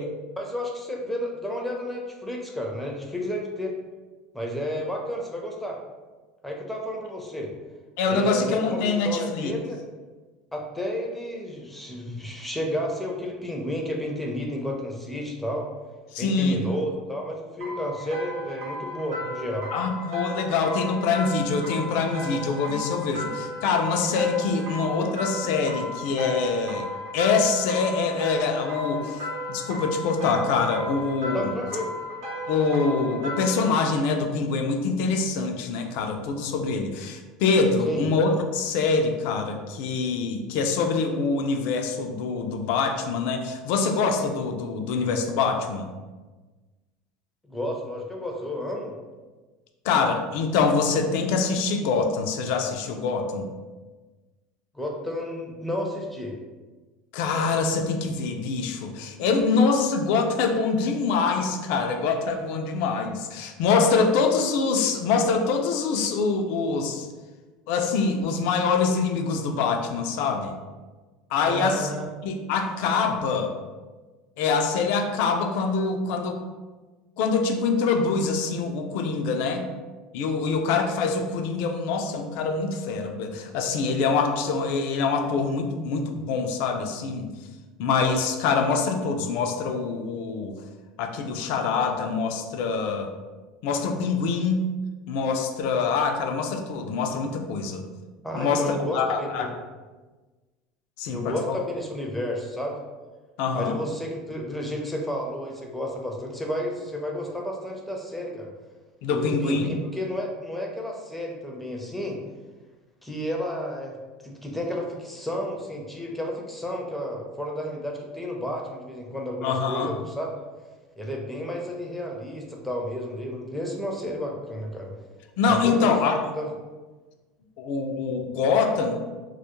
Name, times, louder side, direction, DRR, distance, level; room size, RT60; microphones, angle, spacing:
voice 1, 0.4-3.8 4.3-5.8 6.4-7.5 8.1-9.8 10.5-15.7 16.2-19.7 24.6-24.7 31.3-31.9 37.8-38.1 47.4-48.9 54.7-56.4 71.4-72.1 98.2-99.5 101.1-102.8 103.5-108.5 109.1-112.2 113.0-114.0 114.2-120.3 121.0-124.9 125.4-126.5, equal, 5° left, -1 dB, 0.5 m, -31 dB
voice 2, 8.0-9.5 16.1-16.6 19.7-26.9 27.1-31.5 32.5-45.9 49.8-53.5 57.1-67.1 67.7-70.5 71.3-71.9 72.2-73.5 74.4-76.4 77.2-79.6 80.1-87.3 87.8-90.5 91.0-93.1 93.6-94.6 95.1-97.8 98.3-98.6 98.9-99.5 101.0-101.6 103.4-103.8 109.0-109.7 119.4-119.9 125.4-126.3 127.6-129.0, left 4 dB, 65° left, 4 dB, 0.3 m, -25 dB
sound 1, 17.6-33.7, equal, 85° right, 0.7 m, -35 dB
2.2 x 2.0 x 2.9 m, 1.3 s
supercardioid pair, 95°, 3 cm